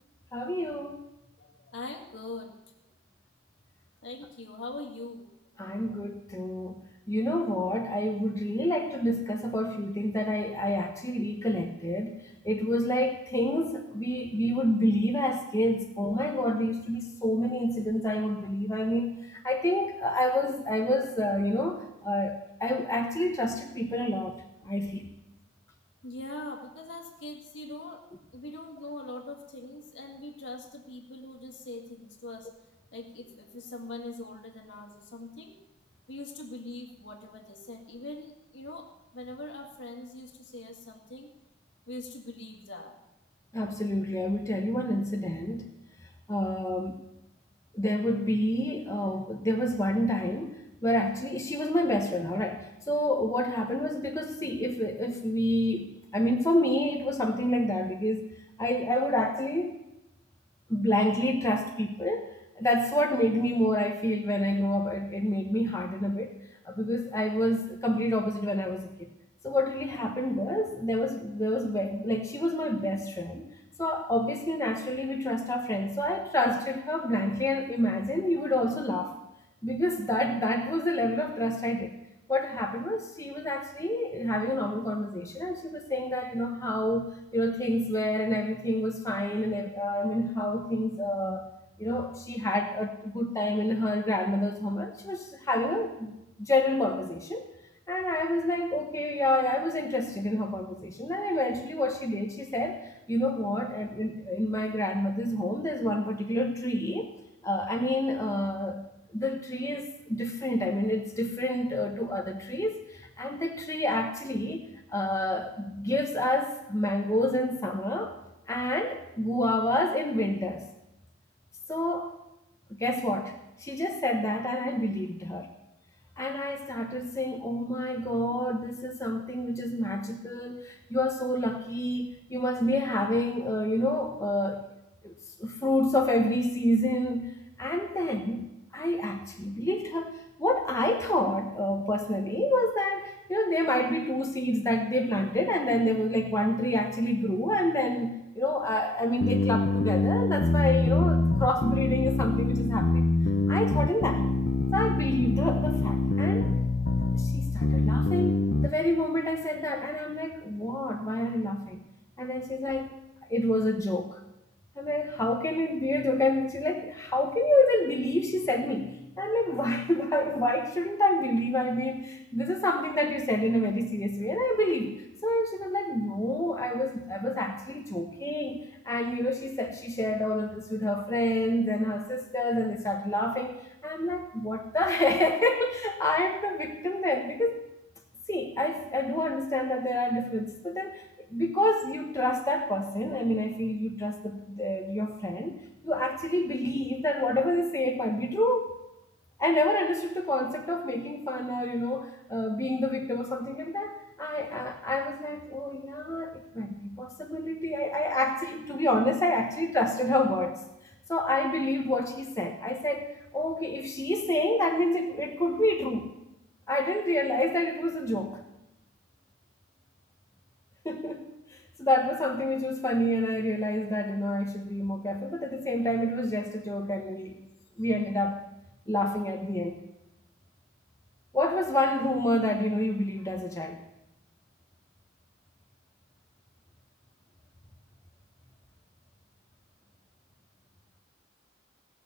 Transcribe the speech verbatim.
How are you? I'm good. Thank you. How are you? I'm good too. You know what? I would really like to discuss about few things that I, I actually recollected. It was like things we we would believe as kids. Oh my God, there used to be so many incidents I would believe. I mean, I think I was I was uh, you know uh, I actually trusted people a lot. I feel. Yeah, because as kids, you know, we don't know a lot of things and we trust the people who just say things to us. Like if, if someone is older than us or something, we used to believe whatever they said. Even, you know, whenever our friends used to say us something, we used to believe that. Absolutely. I will tell you one incident. Um, there would be, uh, there was one time where actually she was my best friend, all right. So what happened was because see, if if we, I mean, for me, it was something like that because I I would actually blankly trust people. That's what made me more, I feel, when I grew up, it, it made me harden a bit uh, because I was complete opposite when I was a kid. So what really happened was there was there was ve- like she was my best friend. So obviously naturally we trust our friends. So I trusted her blankly and imagine you would also laugh because that that was the level of trust I did. What happened was she was actually having a normal conversation and she was saying that you know how you know things were and everything was fine and ev- uh, I mean how things uh, you know she had a good time in her grandmother's home and she was having a general conversation and I was like okay yeah I was interested in her conversation. Then eventually what she did, she said you know what at- in, in my grandmother's home there's one particular tree. uh, I mean uh, the tree is different. I mean it's different uh, to other trees and the tree actually uh, gives us mangoes in summer and guavas in winters. So, guess what? She just said that, and I believed her. And I started saying, oh my god, this is something which is magical. You are so lucky. You must be having, uh, you know, uh, s- fruits of every season. And then I actually believed her. What I thought uh, personally was that, you know, there might be two seeds that they planted, and then there was like one tree actually grew, and then, you know, uh, I mean, they clubbed together. That's why, you know, crossbreeding is something which is happening. I thought in that. So I believed the, the fact. And she started laughing the very moment I said that. And I'm like, what? Why are you laughing? And then she's like, it was a joke. I'm like, how can it be a joke? And she's like, how can you even believe she said me? And I'm like, why, why, why shouldn't I believe? I mean, this is something that you said in a very serious way, and I believe. So she was like, no, I was, I was actually joking. And you know, she said she shared all of this with her friends and her sisters, and they started laughing. And I'm like, what the hell? I am the victim then because see, I, I do understand that there are differences, but then because you trust that person, I mean, I feel you trust the, the, your friend, you actually believe that whatever they say it might be true. I never understood the concept of making fun or you know uh, being the victim or something like that. I, I I was like, oh yeah, it might be possibility. I, I actually, to be honest, I actually trusted her words. So I believed what she said. I said, okay, if she's saying that means it, it could be true. I didn't realize that it was a joke. So that was something which was funny, and I realized that you know I should be more careful. But at the same time, it was just a joke, and we we ended up laughing at the end. What was one rumor that you know you believed as a child?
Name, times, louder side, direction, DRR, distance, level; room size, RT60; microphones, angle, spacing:
voice 1, 0.3-1.0 5.6-12.2 12.4-24.4 24.6-25.1 43.5-45.7 46.3-47.0 47.7-58.2 58.6-59.7 60.7-62.3 62.6-66.3 66.6-69.1 69.4-79.2 79.6-81.9 82.3-91.5 91.8-97.4 97.9-107.1 107.4-108.8 109.1-118.1 118.5-120.6 121.7-122.1 122.8-125.5 126.2-134.6 135.0-135.1 135.4-137.3 137.6-138.4 138.7-153.0 153.5-154.4 154.7-156.5 157.2-161.8 162.2-163.0 163.3-164.2 164.8-174.9 175.2-183.5 183.8-187.6 188.3-191.0 191.3-198.8 199.4-210.5 211.1-216.1 216.7-218.4 220.8-227.4 227.8-228.4 228.9-229.8 231.3-233.8, left 1 dB, 15° left, 1 dB, 1.0 m, -28 dB
voice 2, 1.4-2.5 2.8-2.9 4.0-5.8 6.6-6.7 26.0-28.0 28.3-32.5 32.9-35.6 36.1-41.3 41.9-43.0 128.3-128.4, left 2 dB, 75° left, 1 dB, 1.9 m, -42 dB
sound 1, 149.2-158.7, left 2 dB, 55° left, 0.6 m, -25 dB
17.0 x 6.7 x 6.9 m, 0.89 s
head